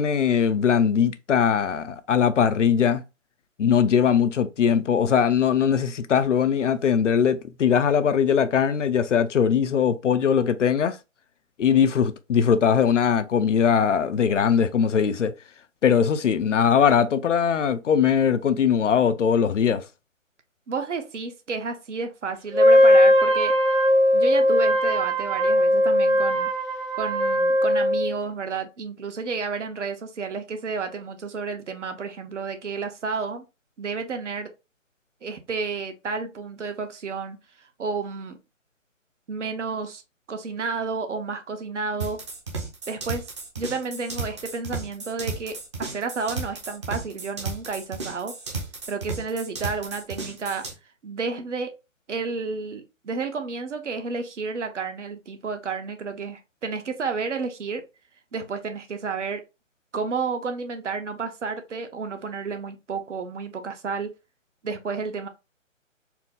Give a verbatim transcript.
carne blandita a la parrilla, no lleva mucho tiempo, o sea, no, no necesitas luego ni atenderle, tiras a la parrilla la carne, ya sea chorizo o pollo, lo que tengas, y disfrut- disfrutas de una comida de grandes, como se dice. Pero eso sí, nada barato para comer continuado todos los días. Vos decís que es así de fácil de preparar, porque yo ya tuve este debate varias veces también con, con, con amigos, ¿verdad? Incluso llegué a ver en redes sociales que se debate mucho sobre el tema, por ejemplo, de que el asado debe tener este tal punto de cocción o mm, menos cocinado o más cocinado. Después, yo también tengo este pensamiento de que hacer asado no es tan fácil. Yo nunca hice asado. Creo que se necesita alguna técnica desde el, desde el comienzo, que es elegir la carne, el tipo de carne. Creo que tenés que saber elegir. Después tenés que saber cómo condimentar, no pasarte o no ponerle muy poco, muy poca sal. Después el tema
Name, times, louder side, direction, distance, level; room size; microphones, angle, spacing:
voice 1, 0.0-3.0 3.6-11.0 11.6-15.3 15.8-19.8, left 7 dB, 65° left, 0.6 m, -21 dB
voice 2, 20.7-23.5 24.1-26.5 26.9-33.4 33.8-34.5 35.2-37.4 37.8-38.4 39.3-40.0 40.3-42.2 42.9-43.2 43.6-48.3 48.9-50.7 51.0-51.7 52.1-57.8 58.3-59.4 59.9-64.1 64.6-65.3, right 4 dB, 65° right, 0.9 m, -31 dB
Wind instrument woodwind instrument, 22.5-28.1, equal, 85° right, 2.0 m, -19 dB
sound 1, 42.0-50.7, right 3 dB, 20° right, 0.6 m, -33 dB
4.3 x 2.1 x 3.7 m
figure-of-eight pair, 150°, 39 cm